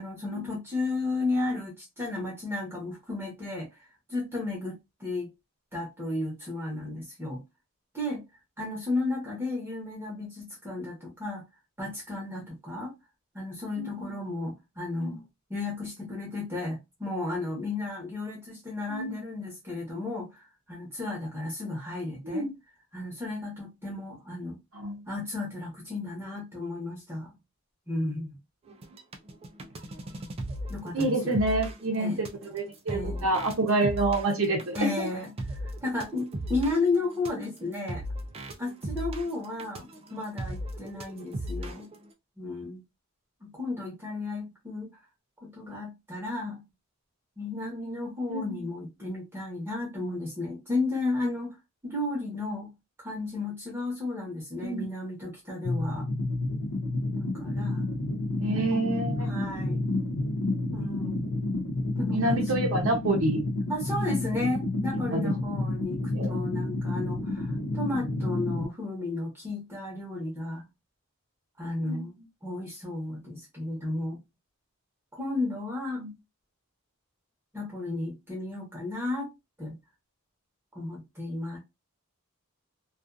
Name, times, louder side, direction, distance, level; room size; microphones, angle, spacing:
voice 1, 0.0-3.7 4.1-5.3 5.7-7.4 7.9-8.2 8.6-11.4 11.8-12.9 13.3-15.2 15.5-22.5 22.9-24.6 25.1-27.3 27.9-28.4 30.7-31.4 32.0-32.2 32.9-33.3 34.7-35.3 35.8-38.0 38.6-41.9 42.4-42.8 43.4-44.9 45.4-46.6 47.4-51.5 51.8-52.7 53.0-56.1 57.2-57.9 58.7-58.8 59.2-59.9 60.7-61.4 62.0-62.4 63.7-70.6 71.6-72.1 72.4-74.2 75.1-76.0 77.5-79.3 79.6-79.7 80.7-81.6, left 2 dB, 10° right, 0.9 m, -33 dB
voice 2, 13.8-14.2 15.0-15.2 18.9-19.2 22.2-22.5 24.7-25.1 30.9-35.1 48.3-48.7 54.6-54.8 58.4-59.3 62.1-63.4 65.1-65.3 66.1-66.3 71.8-72.1 76.0-76.1, right 2 dB, 65° right, 0.7 m, -28 dB
sound 1, 28.7-42.0, equal, 25° right, 0.3 m, -37 dB
sound 2, 55.6-68.6, left 2 dB, 70° left, 0.5 m, -30 dB
2.4 x 2.3 x 2.5 m
head